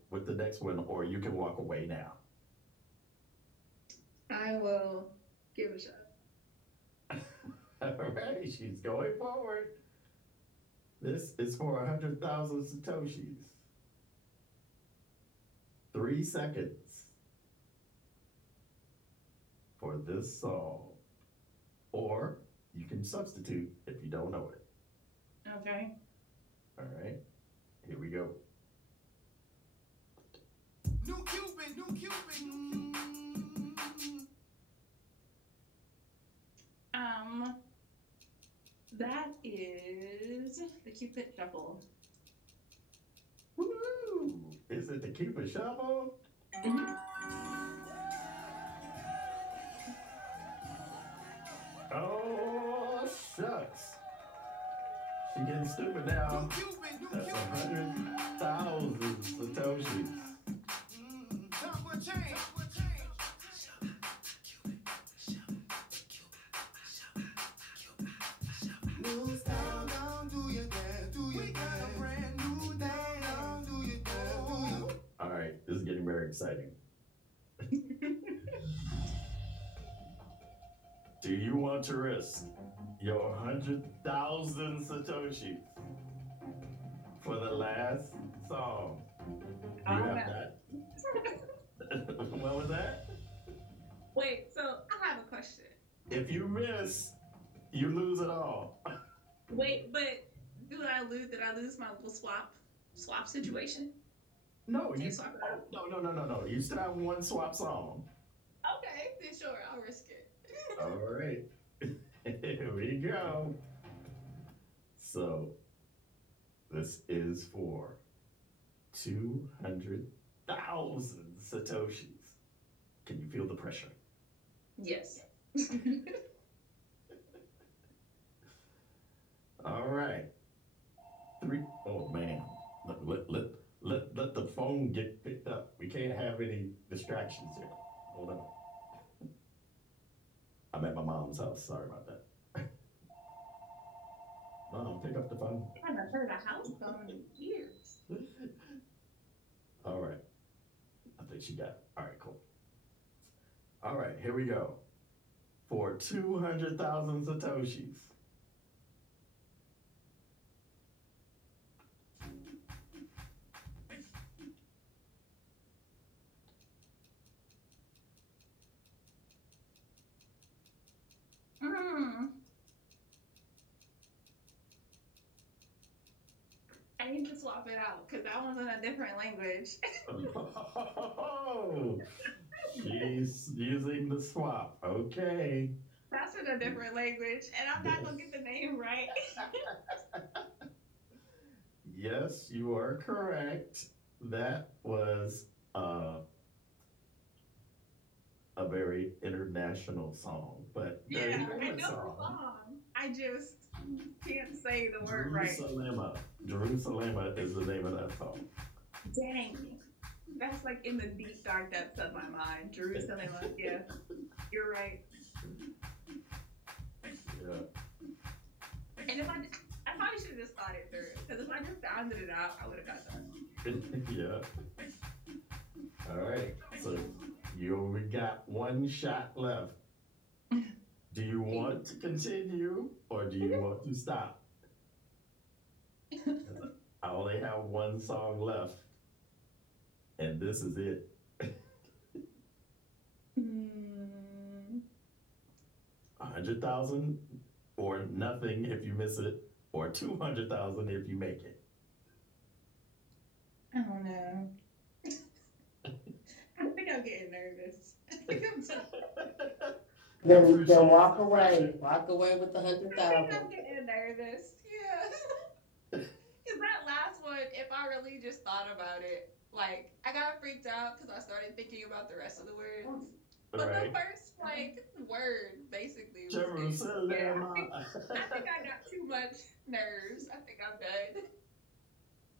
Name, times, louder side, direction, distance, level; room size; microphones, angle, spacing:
voice 1, 0.1-2.2 7.1-9.7 11.0-13.5 15.9-17.0 19.8-20.9 21.9-22.4 22.7-23.7 24.0-24.5 26.8-27.2 27.8-28.3 30.8-34.2 43.6-46.1 46.5-74.9 75.2-76.7 77.6-77.7 78.6-91.0 91.8-94.1 96.1-99.1 99.5-99.6 102.9-103.1 103.4-103.5 104.7-105.1 105.4-108.0 110.8-111.4 111.8-112.0 112.2-114.5 115.0-115.5 116.7-117.9 118.9-120.0 120.5-122.3 123.1-123.9 125.7-125.8 127.1-127.2 128.5-128.6 129.6-130.3 131.0-133.5 133.8-139.1 140.7-142.2 142.5-142.7 143.1-146.0 147.0-147.5 148.1-148.8 149.8-150.2 151.3-152.3 153.8-154.8 155.7-158.1 162.2-163.3 163.5-164.5 180.1-182.3 182.7-185.7 186.6-186.8 187.7-188.1 189.1-190.5 191.3-193.9 194.2-195.4 195.7-196.2 198.6-202.3 203.7-204.5 205.0-209.1 210.0-210.4 212.9-214.5 215.1-219.4 220.9-221.3 222.8-229.7 231.1-234.3 237.0-238.8 240.2-241.0 241.4-241.8 246.2-247.2 247.8-249.3 249.7-251.5 255.8-255.9 258.3-258.4 258.7-261.0 261.3-261.7 265.9-266.3 273.5-273.9 276.3-278.6, right 1 dB, 10° right, 3.6 m, -39 dB
voice 2, 4.3-5.1 5.6-6.0 25.4-25.9 36.9-37.6 38.9-41.8 46.6-46.9 77.9-78.6 89.9-90.3 91.0-91.5 94.2-95.7 99.5-100.2 100.6-102.4 103.0-103.9 105.0-105.6 108.6-110.2 110.5-111.0 124.8-125.2 125.5-126.2 145.8-147.7 171.6-172.3 176.7-180.4 182.2-183.1 186.1-189.7 201.1-203.5 203.8-205.6 209.2-209.7 210.4-213.8 214.5-215.0 219.1-219.5 219.9-223.2 230.5-230.7 231.5-231.8 233.4-233.6 236.1-236.5 243.4-244.8 253.7-254.5 255.0-255.3 256.3-257.7 258.1-258.8 262.9-265.5 266.5-269.2 269.5-272.9 273.6-277.6 278.1-281.3, right 2 dB, 50° right, 2.0 m, -39 dB
voice 3, 260.2-263.2 272.8-273.0, left 2 dB, 45° left, 2.6 m, -23 dB
6.7 x 5.8 x 4.7 m
head